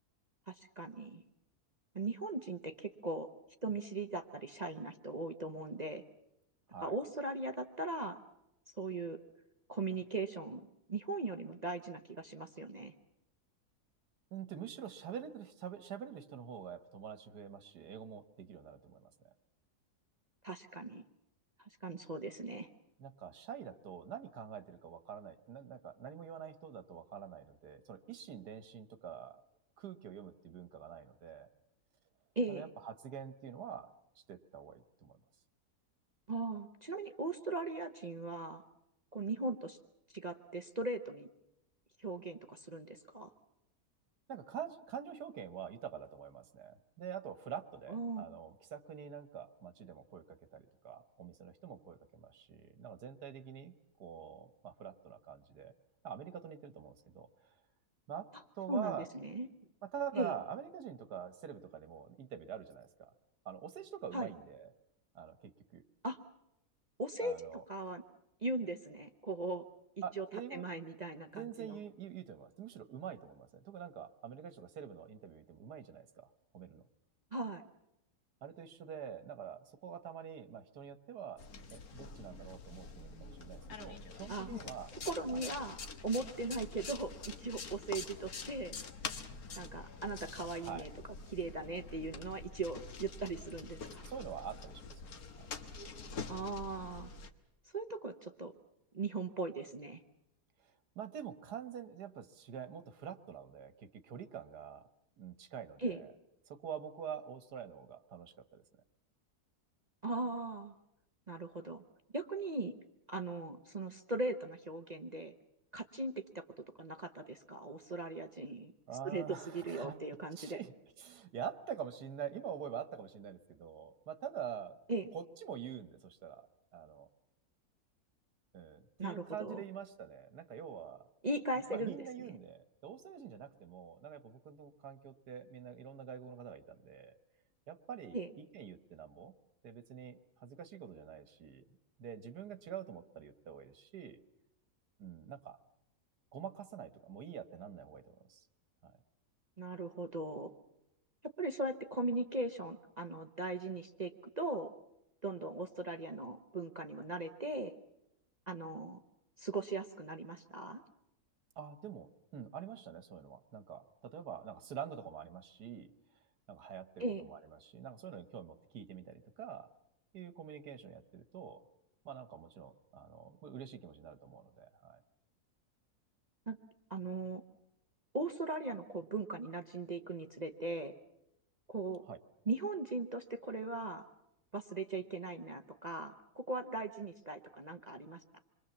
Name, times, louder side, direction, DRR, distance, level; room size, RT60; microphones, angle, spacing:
voice 1, 0.5-1.2 1.9-3.3 3.6-6.0 6.8-8.2 8.8-9.2 9.7-12.9 20.4-21.0 21.6-22.7 32.4-32.7 36.3-38.6 39.1-39.8 40.1-41.3 42.0-43.3 47.9-48.2 58.7-59.5 60.2-60.3 64.1-64.3 66.0-66.2 67.0-67.4 67.7-68.0 68.4-69.6 70.2-70.3 70.5-71.8 77.3-77.6 84.3-84.5 85.0-85.8 86.0-88.7 89.6-90.9 91.3-94.0 96.3-97.1 97.7-98.5 98.9-100.0 105.8-106.0 110.0-110.7 111.3-111.8 112.1-112.7 113.1-115.3 115.7-118.7 119.0-120.6 124.9-125.1 129.0-129.6 131.2-132.0 132.2-132.4 138.1-138.3 149.6-150.5 151.4-154.7 155.2-157.7 158.5-159.0 159.4-160.8 167.0-167.2 176.5-176.6 176.9-177.4 178.1-180.9 181.7-182.0 182.5-184.0 184.5-188.4, right 2 dB, 30° right, 7 dB, 0.9 m, -39 dB
voice 2, 14.3-19.1 23.0-29.4 29.8-31.5 32.5-33.9 34.3-35.2 44.3-53.7 54.0-55.7 56.0-57.5 58.1-58.3 58.6-59.1 59.8-63.1 63.5-64.7 65.2-65.8 67.2-67.6 70.0-70.7 71.3-76.9 78.4-81.4 81.7-84.9 85.3-85.5 90.5-90.9 94.1-95.5 100.6-104.9 105.2-106.1 106.5-108.6 118.9-120.0 120.4-124.8 125.1-126.5 126.7-127.1 128.5-131.1 131.7-137.2 137.7-139.3 139.6-141.7 142.0-144.2 145.0-145.6 146.3-148.5 148.8-149.0 161.6-165.9 166.5-169.7 170.1-171.6 172.1-175.0 182.1-182.2, right 8 dB, 85° right, 12 dB, 1.7 m, -46 dB
sound 1, 81.4-97.3, left 4 dB, 65° left, 1.8 m, -46 dB
27.5 x 23.0 x 7.2 m, 0.85 s
omnidirectional pair, 1.7 m